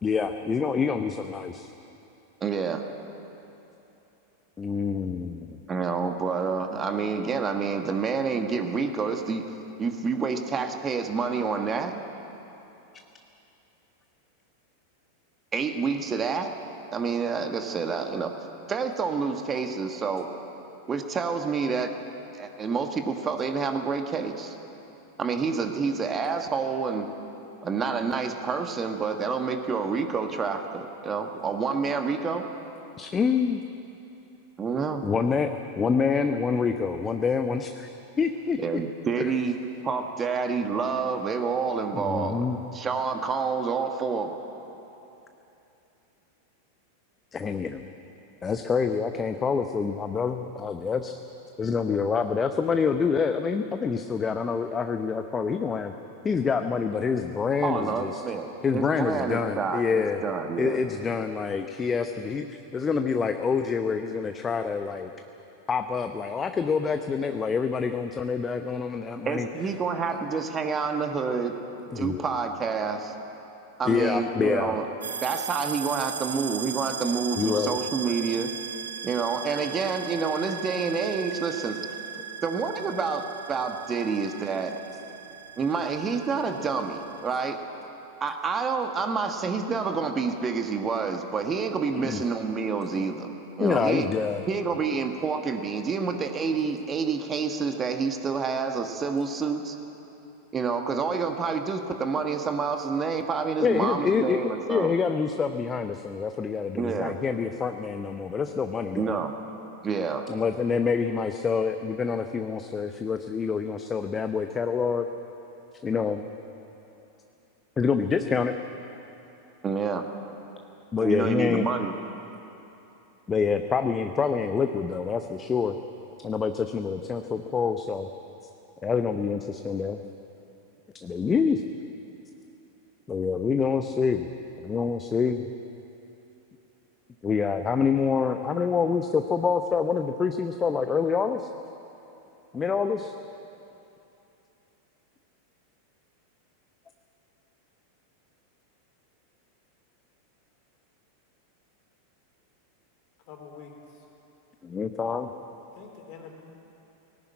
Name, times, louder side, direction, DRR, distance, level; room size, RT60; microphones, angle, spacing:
voice 1, 0.0-1.7 4.6-5.6 33.0-33.6 35.0-37.9 38.2-38.6 39.2-39.3 41.9-42.6 47.3-47.9 48.4-51.2 51.6-55.9 56.2-58.2 58.6-60.2 60.6-65.1 65.7-69.5 71.9-72.2 73.8-74.7 77.4-77.8 92.0-92.2 93.6-94.4 103.6-109.1 110.3-115.1 115.8-116.2 117.8-118.5 120.9-121.7 123.3-125.7 126.2-128.1 128.8-130.0 131.0-131.6 133.1-134.3 134.6-135.4 137.2-141.5 142.5-143.1 154.6-155.3, left 5 dB, 20° left, 7 dB, 0.8 m, -26 dB
voice 2, 2.4-2.8 5.7-9.4 9.8-11.9 15.5-16.5 16.9-18.3 18.7-20.3 20.9-21.9 22.3-24.6 25.2-27.1 27.6-32.5 34.6-35.0 38.6-39.6 39.8-42.5 42.7-44.4 57.6-60.8 69.2-71.5 71.9-73.1 73.8-74.9 75.2-78.5 79.0-81.8 82.4-84.8 85.6-87.6 88.2-93.3 93.6-94.1 94.5-99.8 100.5-104.9 106.8-107.1 109.0-109.3 109.8-110.2 119.6-120.0 121.0-121.9, right 5 dB, 20° right, 5 dB, 1.4 m, -28 dB
sound 1, 75.0-87.3, right 8 dB, 70° right, 0.9 m, -37 dB
voice 3, 153.3-154.1 155.7-156.3, left 6 dB, 45° left, 2 dB, 3.8 m, -46 dB
19.0 x 17.5 x 8.7 m, 2.9 s
figure-of-eight pair, 90°, 0 cm